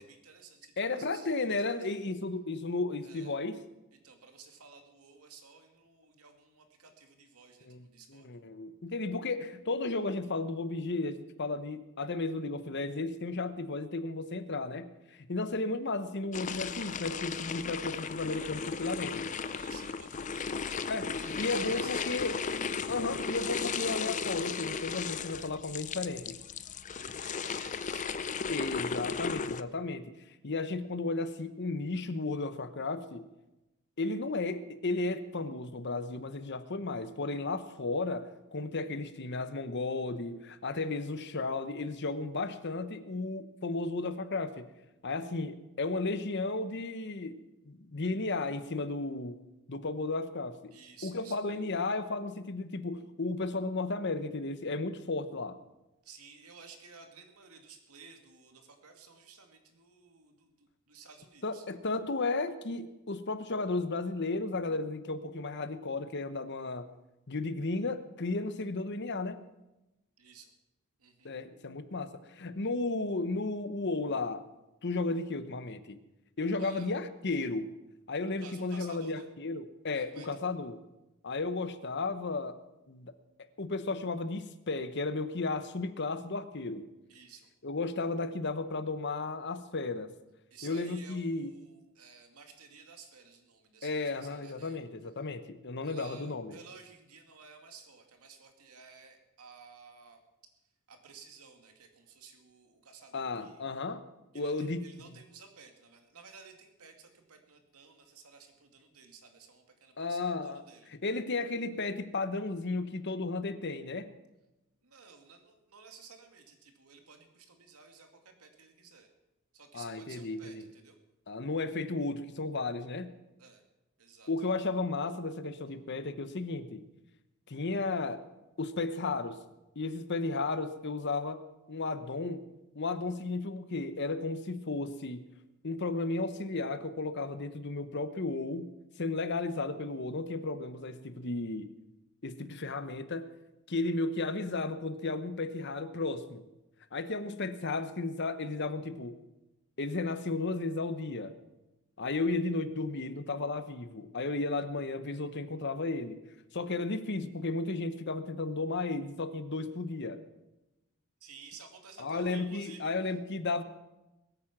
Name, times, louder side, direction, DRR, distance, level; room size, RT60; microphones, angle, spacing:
voice 1, 0.0-2.0 3.0-3.4 3.9-8.3 19.5-22.2 26.9-28.5 50.7-51.6 56.0-61.7 70.2-70.5 71.0-71.3 76.6-76.9 78.4-79.3 79.9-80.3 87.1-87.5 90.5-94.8 95.8-100.2 100.9-103.6 104.3-110.9 114.8-119.1 119.5-121.0 123.4-123.6 124.0-124.3 161.2-162.9, right 5 dB, 85° right, 5 dB, 2.2 m, -54 dB
voice 2, 0.8-3.6 7.6-19.3 20.9-22.3 22.9-26.4 28.5-33.3 34.0-44.7 45.0-47.4 47.7-49.4 49.7-50.7 51.0-55.6 61.4-66.9 67.3-69.5 71.2-74.5 74.8-76.0 76.4-77.7 78.1-80.8 81.2-82.6 82.9-83.1 83.6-86.9 87.6-90.1 90.6-91.5 93.8-96.6 103.1-104.0 104.3-105.1 110.0-110.6 110.9-114.1 119.7-120.6 121.3-123.1 124.3-126.8 127.5-128.2 128.6-129.4 129.8-131.4 131.7-132.4 132.7-135.2 135.6-138.7 139.0-141.7 142.2-143.3 143.7-146.5 146.9-149.2 149.8-151.3 152.0-156.3 156.5-160.2 162.0-163.6, left 3 dB, 50° left, 11 dB, 1.0 m, -34 dB
sound 1, 16.3-29.6, left 5 dB, 35° left, 0.5 m, -35 dB
21.5 x 8.9 x 6.0 m, 0.98 s
head